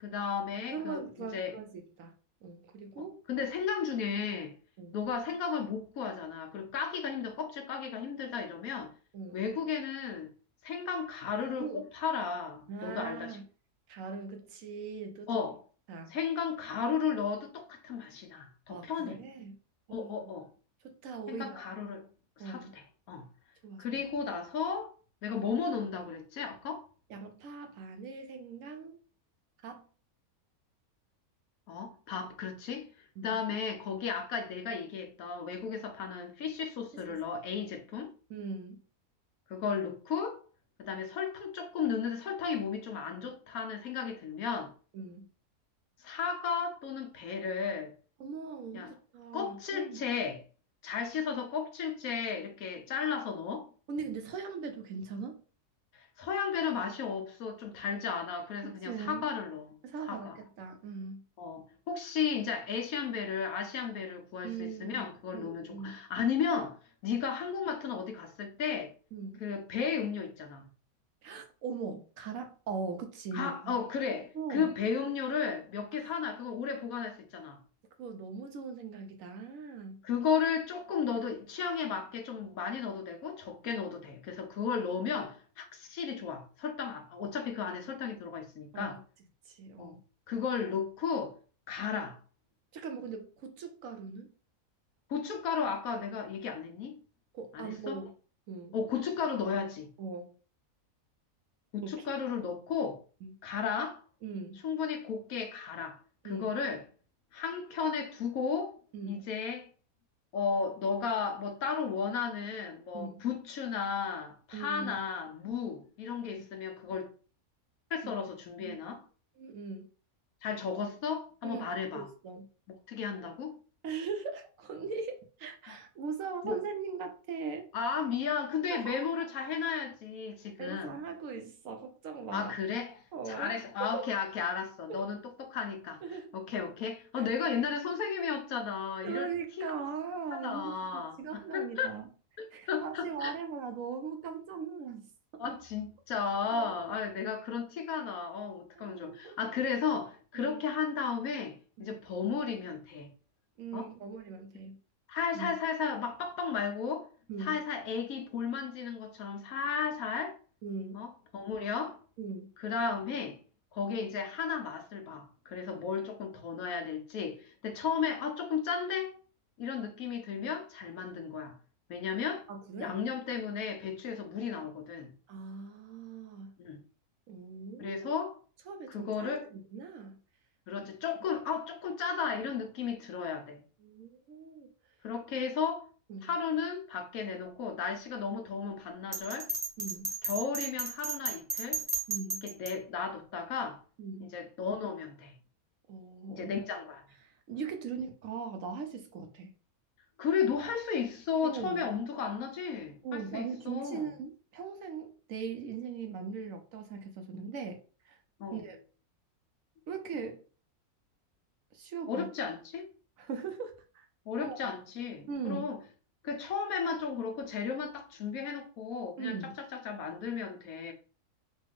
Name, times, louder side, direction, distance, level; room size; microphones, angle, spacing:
voice 1, 0.0-1.5 3.0-4.5 4.9-8.9 9.3-10.3 10.6-13.4 15.3-15.6 16.1-19.2 19.9-20.5 21.3-22.1 22.4-23.3 23.8-24.9 25.2-26.8 31.7-32.9 33.2-38.1 39.5-40.4 40.8-44.7 46.0-47.9 48.7-48.9 49.3-50.4 50.8-53.7 55.9-59.7 60.1-60.4 61.4-68.9 69.4-70.7 73.3-77.6 80.0-89.0 89.8-90.0 90.3-91.4 91.7-92.2 95.1-97.0 97.5-98.0 98.7-99.9 101.7-103.0 103.4-104.0 104.6-106.0 106.2-106.8 107.3-108.7 109.1-109.7 110.3-117.1 117.9-119.0 120.4-122.1 122.9-123.6 125.7-125.8 126.4-126.6 127.7-130.9 132.3-133.0 133.3-136.0 136.3-139.3 139.6-139.7 140.3-142.0 142.4-143.3 145.4-153.1 153.7-153.9 155.1-157.1 157.4-160.4 160.9-162.0 162.6-163.4 163.7-169.1 169.6-171.6 171.9-172.5 172.8-175.1 176.6-176.8 177.8-178.3 178.9-179.5 180.7-183.6 185.0-185.9 186.2-189.5 190.2-191.8 192.4-193.8 194.2-195.3 196.3-197.0 200.2-204.1 208.4-208.6 212.1-212.9 214.3-215.8 216.2-220.9, left 6 dB, 75° left, 1.1 m, -34 dB
voice 2, 0.7-2.1 2.4-3.2 4.8-5.0 9.1-9.4 11.4-11.9 12.7-13.4 13.9-15.4 15.9-16.1 18.7-19.6 19.9-20.3 20.8-21.6 22.4-22.8 23.6-23.9 27.1-29.0 29.6-29.9 33.2-33.4 36.9-37.2 38.3-38.8 44.9-45.3 48.2-50.0 53.9-55.4 58.6-59.3 59.8-61.2 64.4-65.0 65.3-66.0 69.1-69.4 71.2-73.7 74.3-74.7 76.0-76.1 78.0-80.0 88.7-89.0 89.4-90.0 92.7-94.3 97.3-98.1 98.5-98.8 100.0-100.3 101.8-102.1 103.2-103.4 104.2-104.6 106.2-106.5 108.9-109.2 112.9-113.2 114.5-115.0 118.0-118.2 118.6-118.8 119.4-119.9 121.4-122.5 123.8-127.7 128.7-129.0 130.6-132.5 133.1-133.5 133.8-134.0 134.9-135.1 136.0-136.3 137.2-137.3 139.0-142.1 142.5-145.6 146.5-147.0 148.8-149.4 150.3-150.6 151.8-152.0 153.6-154.8 155.3-155.6 157.3-157.6 160.6-161.0 162.2-162.5 172.5-173.0 175.3-176.5 177.3-178.1 178.7-180.2 183.8-184.7 186.1-186.3 189.8-190.1 192.1-192.4 194.0-194.3 195.9-196.5 197.2-199.5 201.4-201.9 203.0-207.8 208.0-208.2 208.5-208.8 209.9-210.4 211.7-212.3 213.2-214.1 214.4-214.6 215.3-215.7 219.2-219.5, right 5 dB, 70° right, 0.9 m, -40 dB
Bell, 189.1-192.7, right 2 dB, 30° right, 0.7 m, -34 dB
3.2 x 2.3 x 3.4 m
omnidirectional pair, 1.6 m